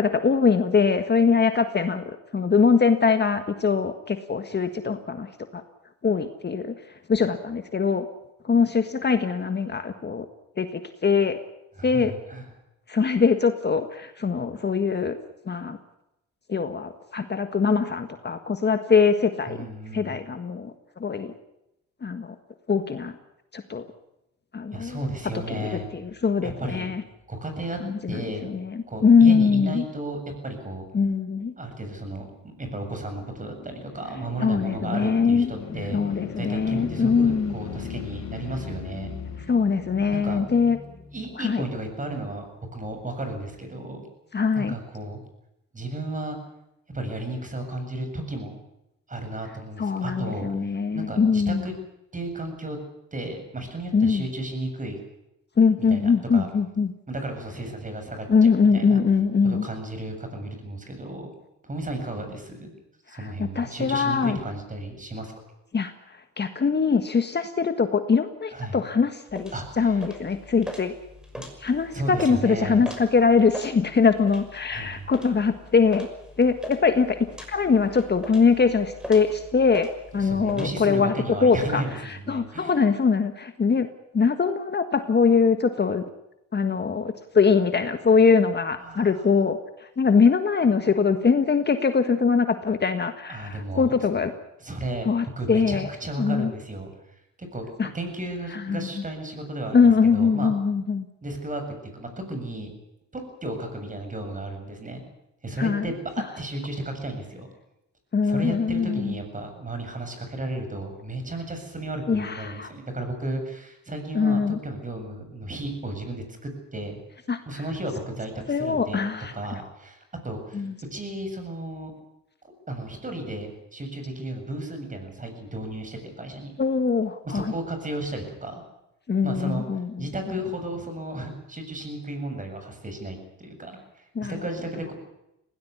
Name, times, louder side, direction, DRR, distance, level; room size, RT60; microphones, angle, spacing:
voice 1, 0.0-5.6 6.0-6.7 7.1-8.0 8.4-10.2 10.6-11.4 11.8-12.1 12.9-15.2 15.4-15.8 16.5-19.7 19.9-21.3 22.0-22.3 22.7-23.1 23.5-23.9 24.5-25.1 25.5-27.0 27.8-29.8 30.9-31.5 34.4-35.5 35.9-37.5 39.5-40.8 41.3-41.6 44.3-44.8 49.8-51.7 53.9-54.2 55.6-56.9 58.3-59.7 63.1-64.4 65.7-69.5 69.8-70.9 71.6-76.1 76.4-81.1 81.4-83.9 84.1-86.0 86.5-94.3 95.0-95.9 96.2-96.5 97.8-97.9 98.5-98.9 99.7-101.0 105.6-105.9 108.1-109.1 112.1-112.7 114.1-114.6 117.3-117.4 118.5-119.3 120.5-120.7 126.6-127.5 129.1-130.1 134.1-134.5, left 5 dB, 35° left, 8 dB, 1.6 m, -22 dB
voice 2, 11.8-12.4 19.5-20.2 24.7-25.9 26.4-26.9 27.3-27.8 28.1-28.5 28.9-30.8 31.6-36.0 36.4-39.1 40.1-40.4 41.1-42.4 42.7-44.0 44.5-45.2 45.7-46.4 46.9-48.6 49.1-50.5 50.9-51.7 52.1-52.8 53.1-55.0 55.8-56.5 57.1-59.0 59.4-61.3 61.6-62.7 63.1-65.3 68.5-68.8 69.5-70.0 71.3-71.4 71.9-72.8 74.7-75.1 80.1-82.8 88.8-89.3 93.3-93.9 94.6-95.1 95.4-96.9 97.4-97.6 97.9-100.5 101.2-101.6 101.9-102.7 103.1-105.0 105.4-107.5 108.2-117.0 117.5-119.0 119.3-121.9 122.7-126.5 127.2-128.6 129.2-129.6 130.0-134.9, right 1 dB, 25° right, 6 dB, 7.7 m, -34 dB
sound 1, 32.6-41.8, left 5 dB, 65° left, 4.9 m, -38 dB
sound 2, 69.3-80.7, equal, 5° right, 5.9 m, -41 dB
20.5 x 17.5 x 9.7 m, 0.87 s
cardioid pair, 90°, 30 cm